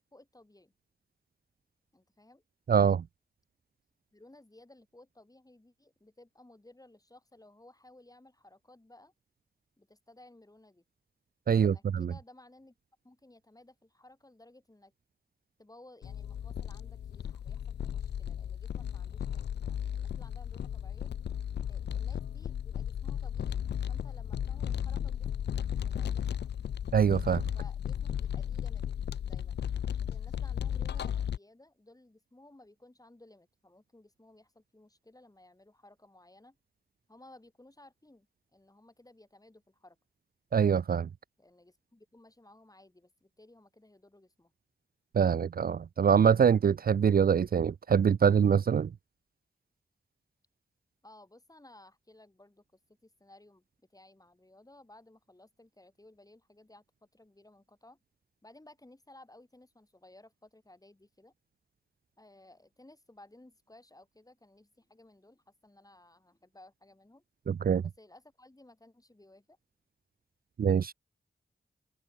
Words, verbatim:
فوق الطبيعي، انت فاهم؟ اه. المرونة الزيادة اللي فوق الطبيعي دي بتبقى مضرة للشخص لو هو حاول يعمل حركات بقى بتستدعي المرونة دي. ايوه لانك فاهمك. كده ده معناه ان جسمك ممكن يتمادى في الحركة لدرجة انك تبوظ، يعني المفاصل عندك يح- يحصل فيها مشكلة لان جسمك ما عندوش مرونة. الناس اللي عندها مرونة طبيعية، آه، الناس دي بيبقى جسمها طبيعي، فانت لما بتعمل الحركة جسمك متعبة، ايوه فاهم. فجسمك بيبقى ليه ليميت دايما. لكن الناس اللي عندهم مرونة زيادة دول جسمهم ما بيكونش عنده ليميت، فممكن جسمهم يحصل فيه مشكلة لما يعملوا حركة معينة هما ما بيكونوش عارفين ان هما كده بيتمادوا في الحركة، ايوه فاهم. لان جسمهم بيكون ماشي معاهم عادي، بس بالتالي هما كده هيضروا جسمهم. فاهمك اه. طب عامة انت بتحبي رياضة ايه تاني؟ بتحبي البادل مثلا؟ اه بص، انا هحكي لك برضو قصتي، السيناريو بتاعي مع الرياضة. بعد ما خلصت الكاراتيه والباليه والحاجات دي قعدت فترة كبيرة منقطعة. بعدين بقى كان نفسي العب قوي تنس وانا صغيرة في فترة اعدادي كده، آه تنس وبعدين سكواش او كده، كان نفسي حاجة من دول، حاسة ان انا هحب اوي حاجة منهم. اوكي. بس للأسف والدي ما كانش بيوافق. ماشي.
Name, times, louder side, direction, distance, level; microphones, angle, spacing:
voice 1, 0.1-0.7 1.9-2.4 4.1-9.1 9.8-10.8 11.5-12.7 13.0-14.9 15.6-21.1 21.7-25.3 25.5-26.5 27.5-28.8 29.2-29.6 30.1-36.6 37.1-38.3 38.5-40.0 41.4-44.5 51.0-52.6 52.9-53.6 53.9-56.8 57.1-58.0 58.4-61.3 62.2-67.2 67.8-69.6, left 1 dB, 20° left, 7.1 m, -58 dB
voice 2, 2.7-3.0 11.5-12.1 26.9-27.4 40.5-41.1 45.1-48.9 67.5-67.8 70.6-70.9, right 7 dB, 55° right, 0.4 m, -24 dB
sound 1, 16.0-31.4, left 9 dB, 70° left, 0.4 m, -35 dB
wide cardioid pair, 70°, 18 cm